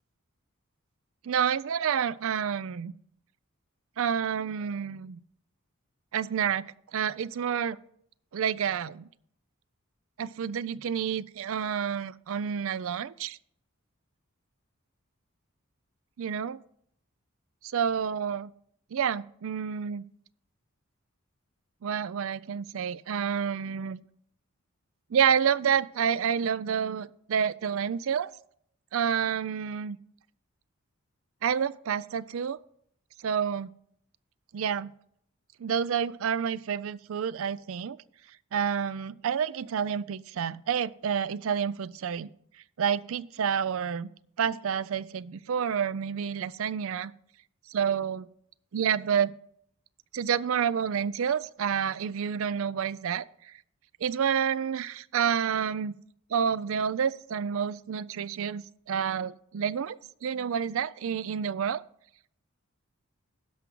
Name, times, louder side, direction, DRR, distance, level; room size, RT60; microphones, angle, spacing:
voice 1, 1.2-2.9 4.0-5.2 6.1-6.6 6.9-7.8 8.3-9.1 10.2-13.4 16.2-16.6 17.7-18.5 18.9-20.0 21.8-24.0 25.1-28.3 28.9-30.0 31.4-32.6 33.2-33.7 34.5-34.9 35.6-38.0 38.5-42.3 42.8-44.1 44.4-47.1 47.7-48.3 48.7-49.3 50.1-53.2 54.0-55.9 56.3-61.8, right 7 dB, 65° right, 18 dB, 0.4 m, -29 dB
16.5 x 5.9 x 3.7 m, 0.66 s
head